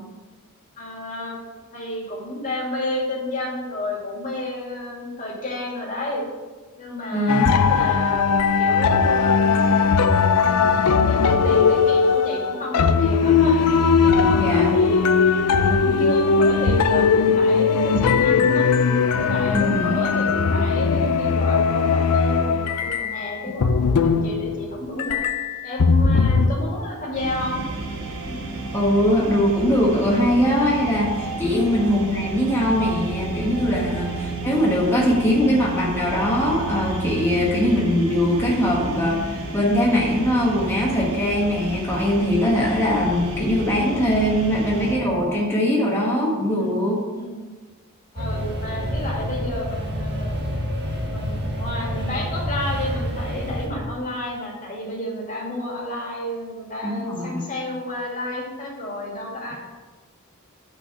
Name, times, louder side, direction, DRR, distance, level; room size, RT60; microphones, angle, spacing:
voice 1, 0.8-1.4 1.7-6.2 6.8-8.3 8.6-9.8 10.4-13.7 14.0-15.3 15.7-18.7 19.1-25.2 25.6-27.6 28.2-28.4 31.4-31.7 33.5-33.9 37.2-37.5 46.5-46.8 47.1-47.5 48.1-50.6 51.1-59.6, left 1 dB, 35° left, -3 dB, 2.2 m, -31 dB
voice 2, 7.1-7.6 14.3-14.8 19.5-19.9 28.7-47.0 56.8-57.4, equal, 10° left, -5 dB, 1.5 m, -21 dB
sound 1, 7.3-24.7 25.0-26.5, left 5 dB, 85° left, 0.5 m, -19 dB
sound 2, 27.1-45.0, right 2 dB, 85° right, 1.8 m, -32 dB
sound 3, 48.2-53.7, equal, 50° right, 1.4 m, -28 dB
6.3 x 5.4 x 6.9 m, 1.3 s
head